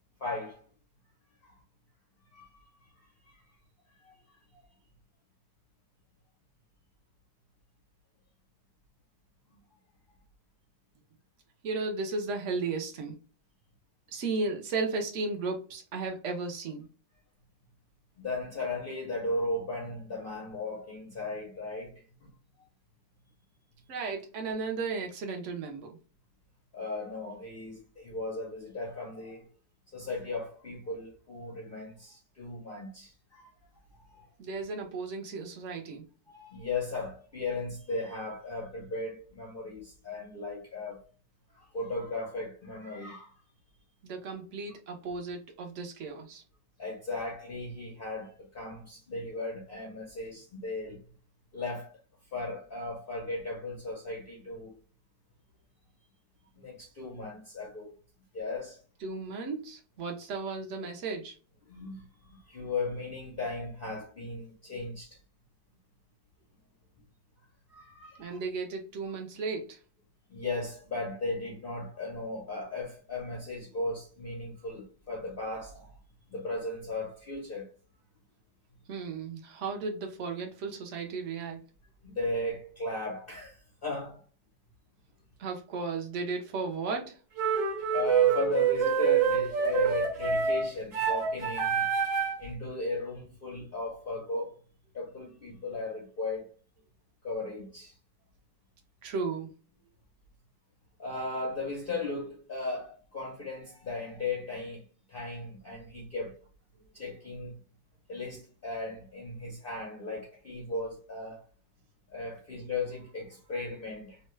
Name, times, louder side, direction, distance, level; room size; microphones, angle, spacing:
voice 1, 0.2-0.6 2.3-2.6 3.3-3.4 4.0-4.1 4.5-4.6 18.2-22.3 26.7-29.5 29.9-33.5 34.1-34.3 36.3-41.0 41.5-43.3 46.8-51.0 51.5-52.0 52.3-54.8 56.6-57.9 58.3-58.8 61.6-65.2 67.7-68.4 70.3-75.9 76.3-77.7 82.0-84.2 87.9-91.8 92.4-94.6 94.9-96.5 97.2-97.9 101.0-104.8 105.1-106.4 106.9-107.6 108.1-111.4 112.1-114.2, left 2 dB, 65° left, 0.5 m, -36 dB
voice 2, 11.6-13.1 14.1-16.9 23.9-26.0 34.4-36.0 44.0-46.4 59.0-61.3 68.2-69.8 78.9-81.6 85.4-87.2 99.0-99.5, right 4 dB, 70° right, 0.7 m, -35 dB
sound 1, 87.4-92.5, right 7 dB, 55° right, 1.0 m, -26 dB
3.0 x 2.2 x 3.0 m
omnidirectional pair, 2.0 m